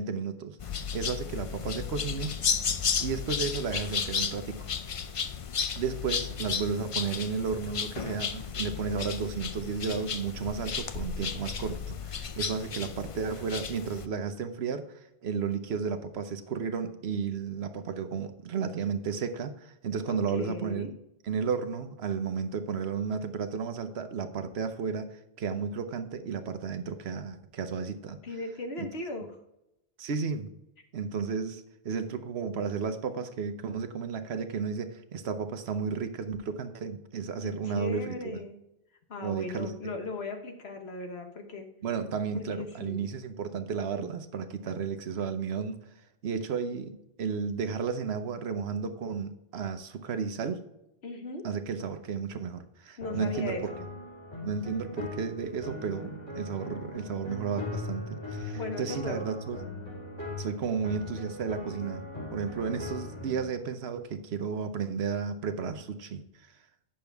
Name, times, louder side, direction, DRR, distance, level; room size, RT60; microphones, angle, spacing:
voice 1, 0.0-2.4 3.0-4.8 5.8-20.9 21.2-28.2 30.0-30.5 30.9-38.4 39.2-39.8 41.8-45.8 46.2-50.6 51.4-53.6 54.4-59.6 60.4-62.0 62.3-66.2, right 6 dB, 85° right, 9 dB, 1.1 m, -33 dB
sound 1, 0.6-14.1, left 6 dB, 45° left, 0.4 m, -33 dB
voice 2, 20.1-20.9 28.2-29.4 37.4-38.6 39.1-41.7 42.3-43.1 51.0-51.4 53.0-53.8 58.5-59.3, left 2 dB, 90° left, 4 dB, 1.5 m, -38 dB
sound 2, 53.0-63.4, left 2 dB, 25° left, 3.0 m, -39 dB
8.8 x 6.6 x 3.5 m, 0.85 s
omnidirectional pair, 1.0 m